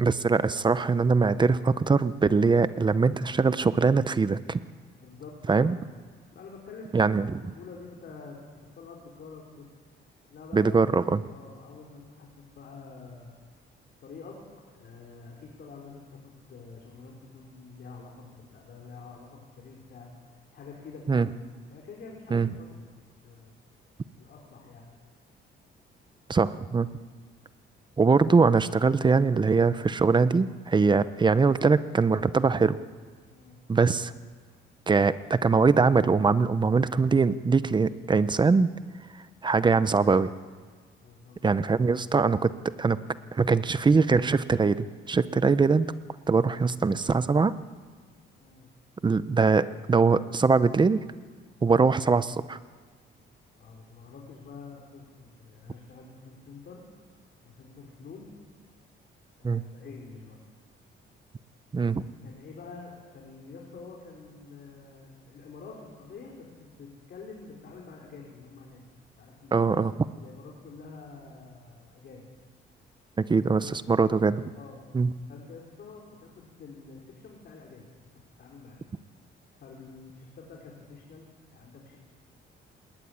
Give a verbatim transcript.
بس لا الصراحة ان انا معترف اكتر باللي هي لما انت تشتغل شغلانة تفيدك. بالظبط اه. فاهم. انا بتكلم في يعني الحته الاولى دي، انت طالما بتجرب كده. لا بقى اول بتجرب اه. اه اول ما تحدد بقى طريقك. آه، اكيد طبعا لازم تاخد شغلانات تكون ليها علاقه بمستقبل، ليها علاقه بالكارير بتاعك، حاجه تفيدك مم. قدام. كده كده مفيش حاجه مم. اسمها وحشه، بس الاصلح يعني. صح. مم. وبرضو انا اشتغلت يعني اللي هي في الشغلانة دي، هي يعني انا قلت لك كان مرتبها حلو، بس ك ده كمواعيد عمل ومعامل- ومعاملتهم لي ليك لي- كإنسان، حاجة يعني صعبة أوي. بالظبط. يعني فاهم يا اسطى، أنا كنت أنا ك- ما كانش فيه غير شيفت ليلي. شيفت ليلي ده أنت كنت بروح يا اسطى من الساعة سبعة، ده ده هو سبعة بالليل، وبروح سبعة الصبح. اه انت ما جربتش بقى كول سنتر؟ يعني انا اشتغلت كول سنتر، سنتر فلوس. مم. آه، انجلش بقى. مم. كان ايه بقى، كان يا اسطى هو كان آه، الامارات السعوديه، بس بتتكلم بتتعامل مع الاجانب اللي هم هناك. عارف اه ان اه الامارات كلها اجانب. أكيد اه استثمارات وكده. اه. مم. فانت يا اسطى بتاخد السكشن بتاع الاجانب، تتعامل معاه. فالشفتات بقى كانت روتيشنال، يعني عندك شفت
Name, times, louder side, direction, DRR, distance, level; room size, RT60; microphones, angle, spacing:
voice 1, 0.0-4.6 5.5-5.8 6.9-7.3 10.5-11.2 21.1-21.3 22.3-22.5 26.3-26.9 28.0-32.8 33.7-34.1 34.9-38.7 39.4-40.3 41.4-43.0 43.3-45.9 46.3-47.5 49.0-51.0 51.6-52.6 59.4-59.6 61.7-62.0 69.5-69.9 73.2-74.4 74.9-75.1, right 4 dB, 25° right, 14 dB, 0.8 m, -22 dB
voice 2, 5.0-5.8 6.3-10.9 11.2-13.3 14.0-14.4 14.7-21.3 21.7-23.5 24.2-24.9 33.3-33.6 41.0-41.8 48.4-48.7 53.6-56.8 57.4-58.3 59.4-60.4 61.8-62.0 62.2-68.8 69.2-69.8 70.2-72.3 73.1-74.2 74.5-74.8 75.2-77.9 78.1-78.8 79.5-82.0, left 4 dB, 55° left, -1 dB, 5.1 m, -47 dB
26.0 x 20.5 x 9.8 m, 1.5 s
cardioid pair, 135°, 20 cm